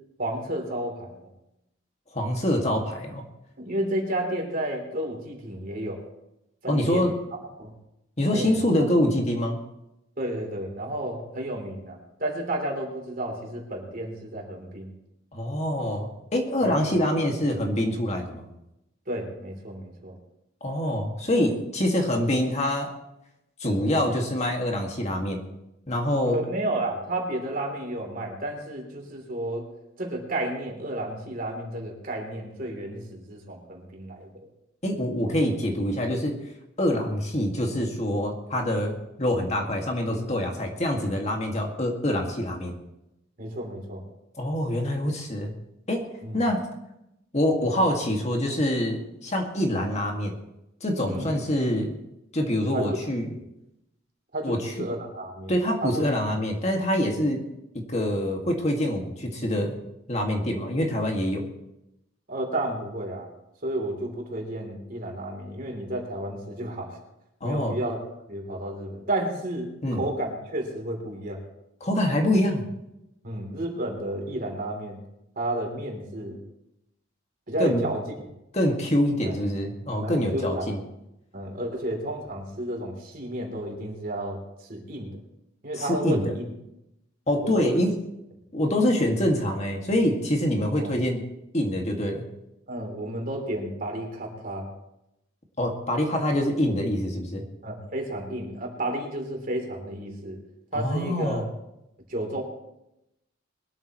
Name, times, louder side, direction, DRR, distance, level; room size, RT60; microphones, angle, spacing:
voice 1, 0.2-1.3 3.6-6.0 6.6-7.1 7.3-7.7 8.3-8.9 10.2-14.9 16.6-16.9 19.1-20.2 26.3-29.6 30.0-34.3 43.4-44.0 46.2-46.4 51.0-51.3 52.7-53.0 53.3-53.4 54.3-55.5 55.8-56.0 56.3-56.4 62.3-63.3 63.6-67.0 67.4-68.0 68.3-71.4 73.2-75.0 75.3-76.4 77.5-78.0 79.2-79.4 80.0-80.7 81.3-84.4 84.7-85.2 85.6-86.5 87.4-87.8 90.8-91.0 92.7-94.7 97.6-100.4 100.7-101.5 102.1-102.4, right 1 dB, 45° right, 1 dB, 3.3 m, -32 dB
voice 2, 2.1-3.2 6.7-7.1 8.2-9.6 15.3-18.5 20.6-22.9 23.6-25.4 25.9-26.4 34.8-36.4 36.8-42.7 44.4-45.5 45.9-46.1 46.3-46.7 47.3-50.3 50.8-52.0 52.3-53.3 54.4-54.7 55.5-57.4 57.7-59.8 60.1-61.5 67.4-67.8 69.8-70.0 71.8-72.6 77.6-77.8 78.5-80.8 85.8-86.3 87.3-88.0 88.5-91.2 91.5-92.2 95.6-97.4 100.7-101.5, left 1 dB, 35° left, 1 dB, 2.0 m, -25 dB
22.0 x 13.0 x 3.1 m, 0.86 s
head